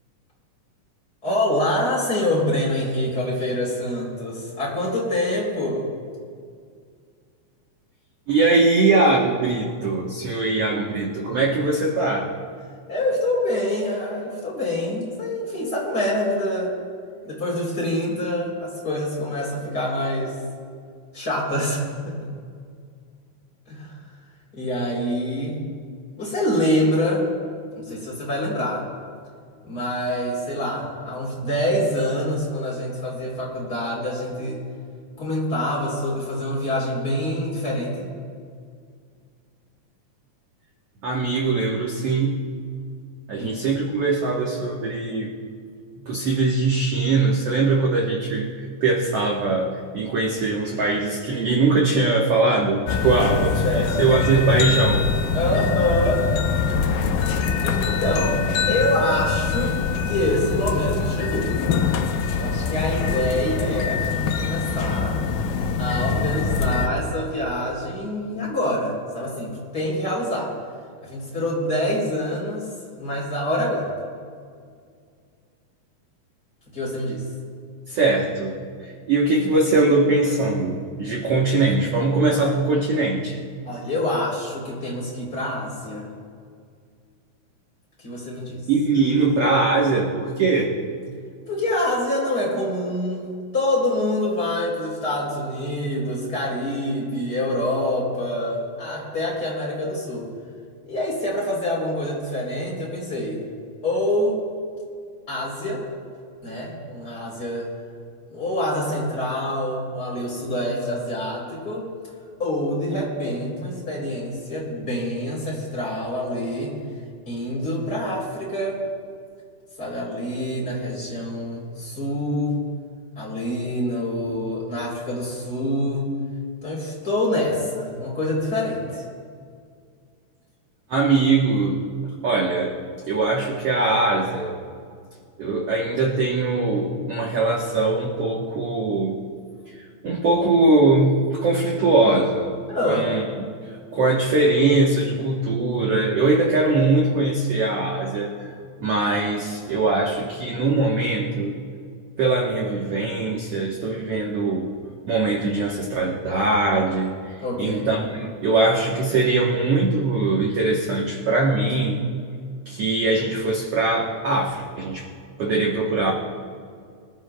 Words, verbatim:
Olá, senhor Breno Henrique Oliveira Santos. Há quanto tempo? E aí, Iago Brito, senhor Iago Brito, como é que você tá? Eu estou bem, eu estou bem. Enfim, sabe como é, né? Vida- Depois dos trinta, as coisas começam a ficar mais chatas. E aí, você lembra, não sei se você vai lembrar, mas sei lá, há uns dez anos, quando a gente fazia faculdade, a gente comentava sobre fazer uma viagem bem diferente. Amigo, lembro sim. A gente sempre conversava sobre possíveis destinos. Você lembra quando a gente pensava em conhecer uns países que ninguém nunca tinha falado? Tipo, ah, vamos conhecer o Azerbaijão. Aham. Então, eu acho que esse momento chegou. Acho que a ideia é a gente começar a organizar essa viagem agora, sabe assim, que tem que realizar. A gente esperou dez anos, mas a hora é agora. O que você me diz? Certo. E o que que você andou pensando de continente? Vamos começar por continente. Olha, eu acho que temos que ir para a Ásia. O que você me diz? E indo para a Ásia, por quê? Porque a Ásia não é comum. Todo mundo vai para os Estados Unidos, Caribe, Europa, até aqui a América do Sul. E aí, se é para fazer alguma coisa diferente, eu pensei, ou Ásia, né? Uma Ásia, ou Ásia Central, ou ali o Sudoeste Asiático, ou de repente uma experiência bem ancestral ali, indo para África, sabe, ali na região sul, ali no, na África do Sul. Então eu estou nessa, uma coisa diferente. Amigo, olha, eu acho que a Ásia, eu ainda tenho uma relação um pouco, um pouco conflituosa Ah, com, com a diferença de cultura. Eu ainda quero muito conhecer a Ásia, mas eu acho que no momento, pela minha vivência, estou vivendo um momento de ancestralidade, ok. então eu acho que seria muito interessante para mim que a gente fosse para a África. A gente poderia procurar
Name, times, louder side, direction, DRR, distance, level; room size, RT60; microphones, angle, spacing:
voice 1, 1.2-5.9 12.9-16.7 17.2-20.4 21.1-22.3 23.7-24.0 24.5-25.6 26.2-27.3 27.7-28.8 29.6-34.6 35.2-38.1 43.4-43.5 53.2-53.9 55.3-56.5 57.6-59.8 60.0-61.5 62.3-65.2 65.8-70.5 71.0-72.7 73.0-73.9 76.7-77.3 83.6-86.1 88.0-88.6 91.5-100.3 100.9-103.4 103.8-104.4 105.3-105.8 106.4-107.7 108.3-111.9 112.4-116.8 117.3-118.8 119.8-122.7 123.2-126.1 126.6-129.0 142.7-143.1 157.4-158.0, left 1 dB, 25° left, -5 dB, 3.7 m, -26 dB
voice 2, 8.3-12.3 41.0-42.4 43.3-45.3 46.0-53.6 54.0-55.1 77.9-78.6 79.1-83.4 88.7-90.7 130.9-131.8 132.2-132.8 133.1-134.5 135.4-139.2 140.0-142.5 142.8-143.2 143.9-148.5 148.8-151.5 152.2-154.7 155.1-162.0 162.6-165.0 165.4-166.1, right 3 dB, 65° right, -2 dB, 1.6 m, -21 dB
sound 1, 52.9-66.9, left 6 dB, 75° left, 2.2 m, -24 dB
25.0 x 13.5 x 2.2 m, 2.1 s
omnidirectional pair, 4.1 m